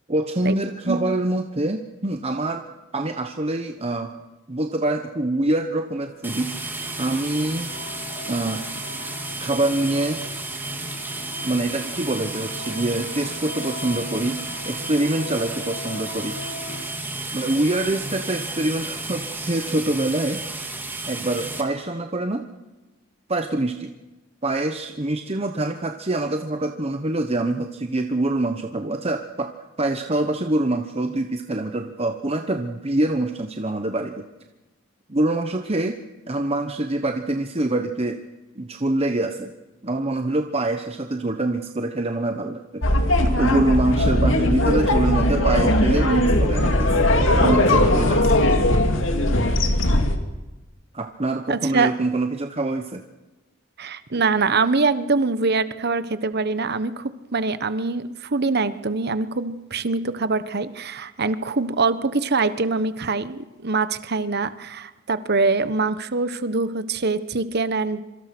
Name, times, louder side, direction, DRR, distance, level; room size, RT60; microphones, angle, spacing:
voice 1, 0.1-2.6 2.9-4.1 4.5-6.5 7.0-7.7 8.3-8.6 9.4-10.2 11.4-16.4 17.3-20.4 21.1-22.4 23.3-23.9 24.4-29.5 29.8-34.2 35.1-36.0 36.3-38.2 38.6-39.5 39.8-42.8 43.4-47.1 47.4-48.3 50.9-53.0, right 2 dB, 30° right, 5 dB, 1.1 m, -25 dB
sound 1, 6.0-16.9, left 3 dB, 90° left, 3.0 m, -40 dB
sound 2, 6.2-21.6, right 2 dB, 10° right, 2.7 m, -32 dB
sound 3, 42.8-50.2, left 1 dB, 65° left, 2.6 m, -19 dB
voice 2, 51.5-51.9 53.8-68.0, right 3 dB, 50° right, 13 dB, 1.2 m, -24 dB
26.0 x 24.5 x 6.2 m, 1.1 s
head